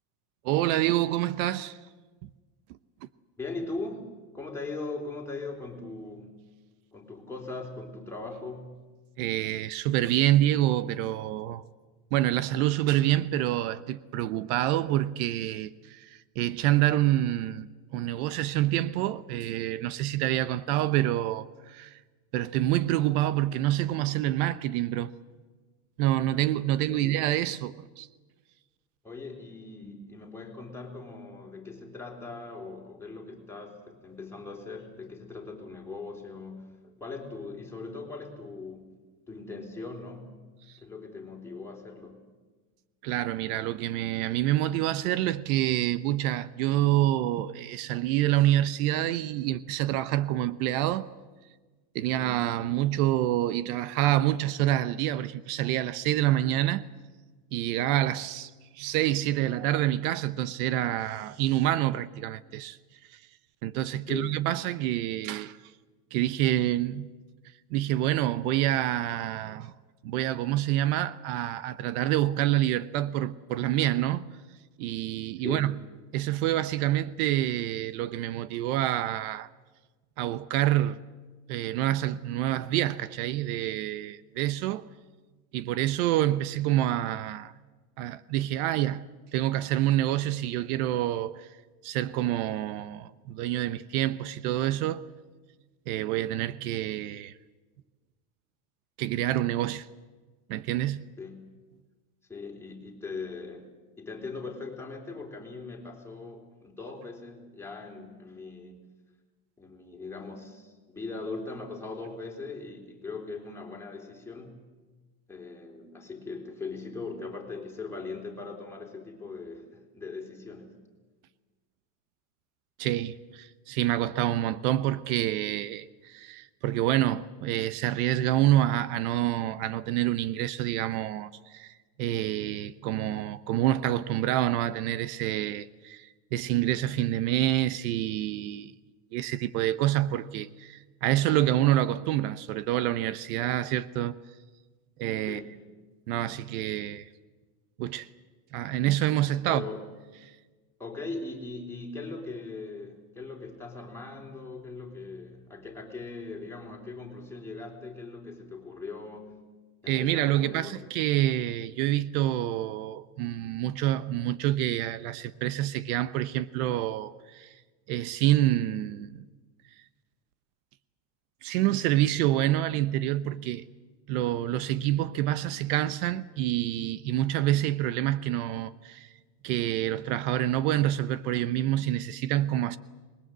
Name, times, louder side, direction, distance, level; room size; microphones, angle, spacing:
voice 1, 0.4-1.8 2.2-2.3 9.2-11.6 12.1-17.7 17.9-22.0 22.3-25.1 26.0-28.1 43.0-51.1 51.9-56.8 57.5-62.8 63.1-63.2 63.6-65.6 66.1-67.1 67.7-69.7 70.0-74.2 74.8-75.8 76.1-79.5 80.2-81.0 81.5-84.8 85.5-87.5 88.0-89.0 89.3-91.5 91.8-95.1 95.9-97.3 99.0-99.9 100.5-101.0 122.8-138.7 139.1-144.2 145.0-145.4 146.1-147.1 147.8-148.1 148.5-149.6 159.9-167.6 167.9-169.2 171.4-173.6 174.1-179.1 179.4-182.8, right 14 dB, 75° right, 1.0 m, -27 dB
voice 2, 3.4-6.5 6.9-8.8 26.7-27.2 29.0-38.9 39.3-40.4 40.8-42.3 52.1-52.5 64.1-64.4 75.4-75.8 101.2-101.5 102.3-103.7 104.0-108.8 109.6-114.6 115.3-120.7 145.3-145.6 149.4-149.9 150.8-159.4 159.8-160.9, left 3 dB, 5° left, 3.8 m, -40 dB
26.5 x 20.5 x 8.1 m
cardioid pair, 150°, 45 cm